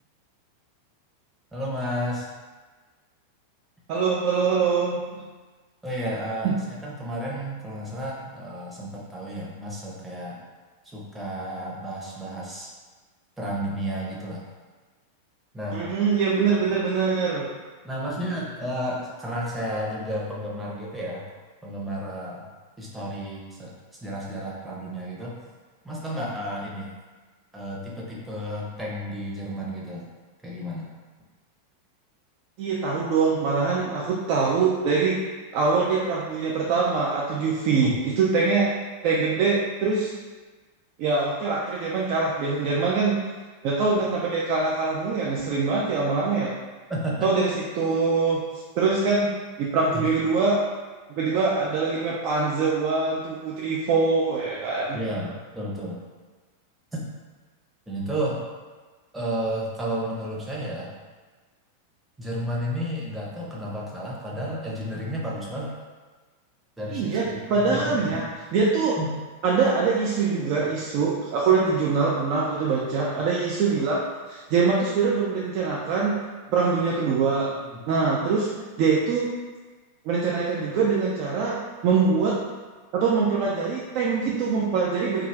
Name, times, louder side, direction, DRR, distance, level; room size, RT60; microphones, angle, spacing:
voice 1, 1.5-2.3 5.8-6.5 6.8-10.4 10.8-12.7 13.4-14.4 15.5-15.8 17.8-21.2 21.6-22.4 22.8-23.7 24.0-25.4 25.8-26.9 27.5-30.1 30.4-30.9 37.8-37.9 46.9-47.3 49.9-50.1 54.9-56.0 56.9-57.1 57.9-58.4 59.1-60.9 62.2-65.8 66.8-68.2 69.0-69.1 77.7-77.8, equal, 5° right, -5 dB, 0.7 m, -32 dB
voice 2, 3.9-5.3 6.4-6.5 15.7-17.5 32.6-35.2 35.5-38.7 39.0-40.1 41.0-43.2 43.6-46.5 47.2-48.5 48.8-49.3 49.6-50.6 51.2-55.0 66.9-68.2 68.5-69.0 69.4-74.0 74.3-76.2 76.5-77.5 77.9-78.5 78.8-79.3 80.0-82.4 82.9-85.3, right 4 dB, 45° right, -4 dB, 0.3 m, -23 dB
2.4 x 2.2 x 3.2 m, 1.4 s
figure-of-eight pair, 90°, 0 cm